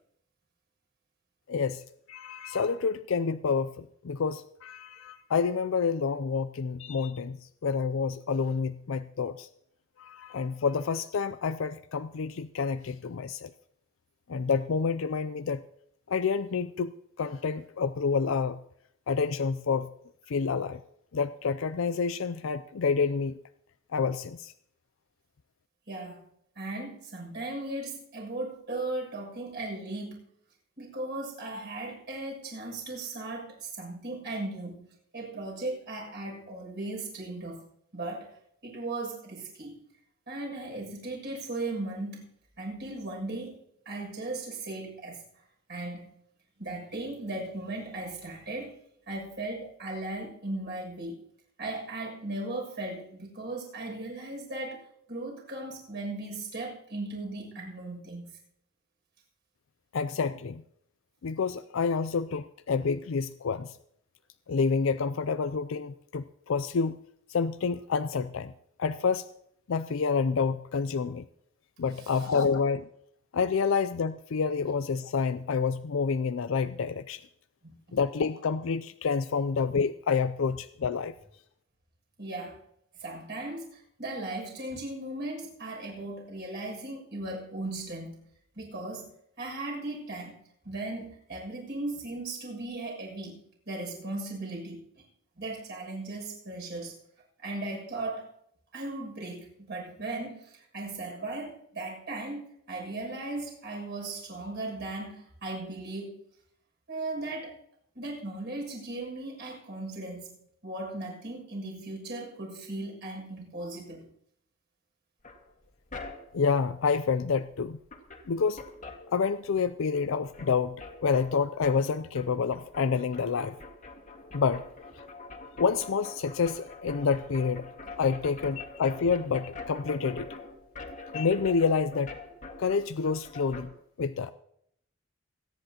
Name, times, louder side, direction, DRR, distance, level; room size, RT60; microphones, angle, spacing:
voice 1, 1.5-9.5 10.0-13.5 14.3-15.6 16.1-16.9 17.2-18.6 19.1-19.9 20.3-20.8 21.1-23.4 23.9-24.5 59.9-60.6 61.2-63.8 64.5-67.0 67.3-68.5 68.8-69.3 69.7-71.3 71.8-72.9 73.3-77.2 77.9-81.1 116.3-117.8 118.3-118.6 119.1-123.6 124.3-124.6 124.9-125.0 125.6-127.7 128.0-130.3 131.1-132.2 132.6-133.7 134.0-134.3, left 5 dB, 70° left, 12 dB, 0.4 m, -28 dB
voice 2, 25.9-26.3 26.5-30.2 30.8-34.9 35.1-37.7 37.9-38.3 38.6-39.8 40.3-42.2 42.6-43.6 43.8-45.2 45.7-46.1 46.6-48.7 49.1-51.2 51.6-54.8 55.1-58.4 71.9-72.3 77.6-77.7 82.2-82.6 83.0-88.2 88.5-89.1 89.4-90.4 90.6-95.0 95.4-97.0 97.4-98.3 98.7-106.2 106.9-107.6 107.9-110.3 110.6-114.0, right 2 dB, 55° right, -1 dB, 6.8 m, -37 dB
sound 1, 115.2-116.5 117.5-117.6 117.8-119.7 119.9-133.7, left 3 dB, 40° left, 1.8 m, -45 dB
28.5 x 10.5 x 2.9 m, 0.72 s
head